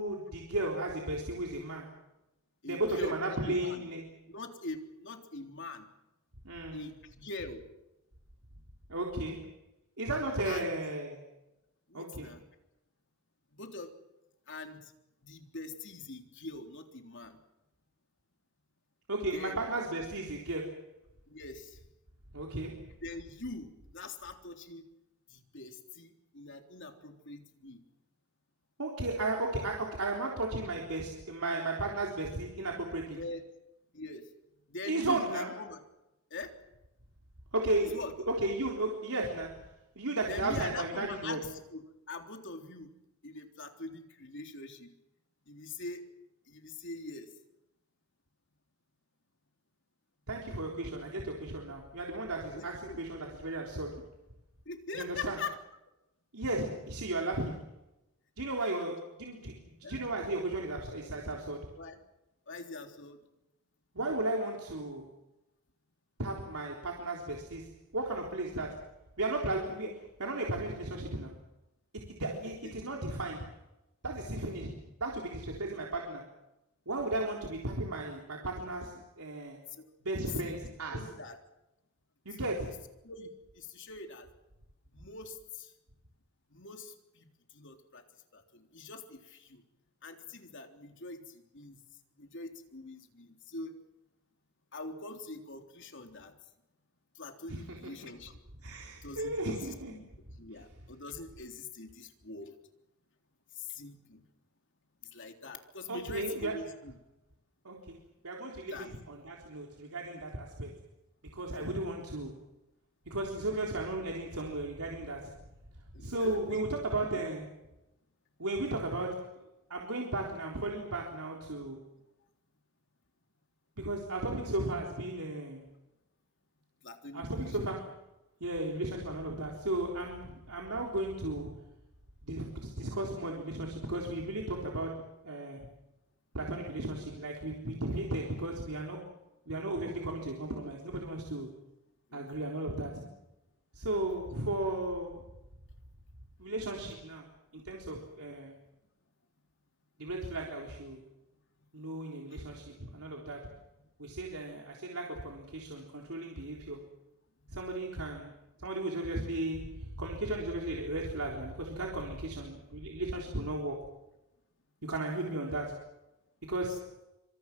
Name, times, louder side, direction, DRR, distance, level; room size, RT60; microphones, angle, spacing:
voice 1, 0.0-1.9 2.7-4.1 6.4-6.8 8.9-9.6 10.0-11.2 11.9-12.3 19.1-20.8 22.3-22.9 28.8-33.2 34.9-35.5 37.5-38.0 38.3-39.6 40.0-41.4 50.3-54.0 55.0-55.4 56.3-57.7 58.4-61.7 63.9-65.1 66.2-68.9 69.2-69.9 70.2-71.4 71.9-73.5 74.0-76.3 76.9-79.6 80.0-81.0 82.3-82.8 97.5-97.9 98.6-99.9 105.9-106.5 107.6-108.0 108.2-110.7 111.3-112.4 113.1-115.4 116.0-117.5 118.4-119.3 119.7-121.8 123.8-125.6 127.1-127.9 128.4-131.5 132.2-135.6 136.3-139.1 139.5-141.5 142.1-143.1 143.7-145.3 146.4-147.3 147.5-148.5 150.0-151.0 151.7-153.5 154.0-156.8 157.5-158.3 158.6-163.9 164.8-165.9 166.4-166.8, right 2 dB, 80° right, 0 dB, 3.8 m, -35 dB
voice 2, 2.6-3.8 4.3-5.9 6.7-7.6 10.4-10.8 11.9-12.4 13.5-13.9 14.5-14.9 15.2-17.4 19.3-19.6 21.3-21.8 23.0-24.8 25.3-27.8 33.1-33.5 33.9-34.3 34.7-35.8 36.3-36.5 37.8-38.1 40.3-42.9 43.2-44.9 45.5-46.0 46.5-47.3 52.5-53.0 53.9-54.0 54.7-55.6 58.6-58.8 59.8-60.1 61.8-62.0 62.5-63.2 72.6-72.7 79.8-79.9 80.2-80.5 80.9-81.4 82.3-82.5 83.0-84.3 84.9-85.7 86.5-87.3 87.5-88.0 88.3-89.6 90.0-91.8 92.2-93.8 94.7-96.3 97.2-98.4 99.0-100.0 100.4-102.6 103.7-104.2 105.1-106.9 108.7-108.9 111.5-111.7 115.9-116.6 117.1-117.3 126.8-127.7 142.1-142.4 152.3-152.4 165.2-165.3, left 3 dB, 55° left, 4 dB, 3.6 m, -43 dB
27.0 x 26.5 x 6.1 m, 0.92 s
head